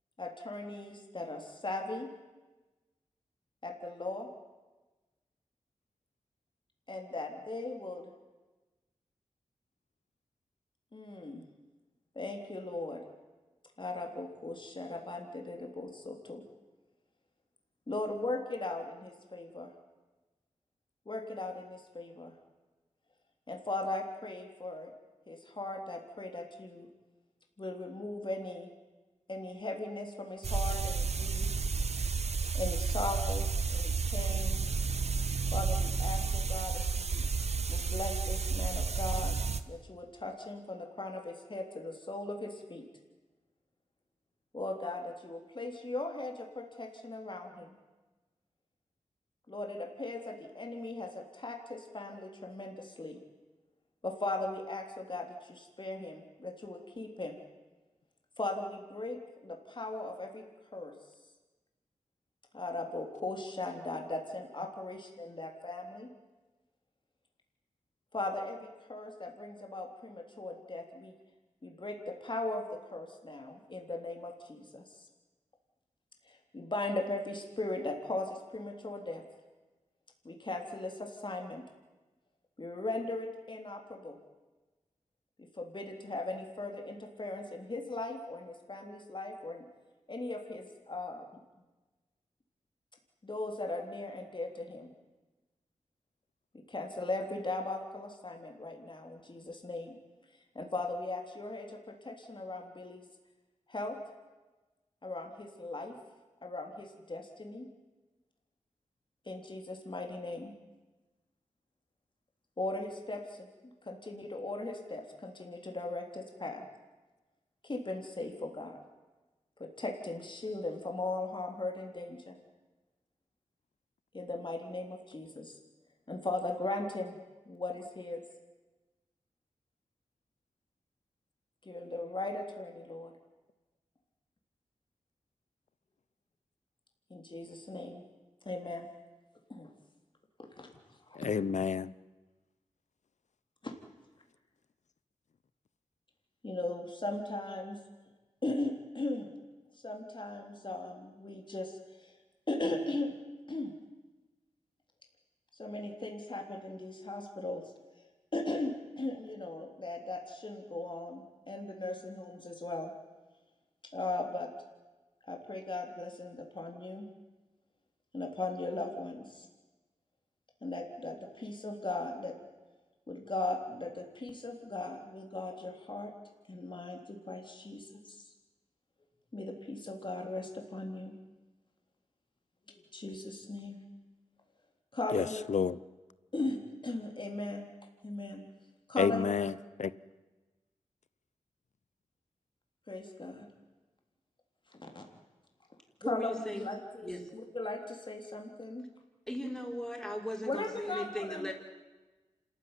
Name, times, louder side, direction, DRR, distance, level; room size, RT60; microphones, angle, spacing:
voice 1, 0.2-2.1 3.6-4.3 6.9-8.1 10.9-11.4 12.2-13.0 13.8-16.4 17.9-19.7 21.1-22.3 23.5-24.9 25.3-26.9 27.6-28.7 29.3-31.5 32.5-34.6 35.5-37.2 37.7-39.4 39.7-42.9 44.5-47.8 49.5-53.2 54.0-57.4 58.4-60.4 60.7-60.9 62.5-66.1 68.1-71.1 71.6-72.7 72.9-75.1 76.3-79.2 80.3-81.6 82.6-84.2 85.5-89.7 90.1-91.2 93.2-94.9 96.7-100.0 100.6-103.0 103.7-104.0 105.0-105.9 106.4-107.7 109.3-110.5 112.6-113.5 113.8-116.7 117.6-118.8 119.6-122.4 124.1-125.5 126.1-127.2 127.5-128.2 131.6-133.1 137.1-138.0 138.5-138.9 139.5-139.7 140.6-140.8 141.1-141.2 143.6-143.7 146.4-147.8 148.4-149.3 149.8-152.1 152.5-153.1 153.5-153.7 155.5-157.6 158.3-162.9 163.9-164.5 165.3-167.1 168.1-169.5 170.6-172.3 173.1-176.1 176.5-178.2 179.3-181.1 182.7-183.8 184.9-185.4 186.3-187.7 188.0-188.4 188.9-189.5 192.9-193.5 194.7-195.0 196.1-198.8 200.4-201.5, left 2 dB, 40° left, 3 dB, 3.6 m, -38 dB
sound 1, 30.4-39.6, right 4 dB, 60° right, 1.3 m, -31 dB
voice 2, 141.2-141.9 185.1-185.8 189.0-189.5 189.8-189.9, left 6 dB, 70° left, 18 dB, 0.7 m, -30 dB
voice 3, 196.0-196.6 197.0-197.2 199.3-201.5, equal, 5° left, 0 dB, 5.1 m, -37 dB
27.0 x 14.5 x 9.9 m, 1.2 s
cardioid pair, 45°, 13 cm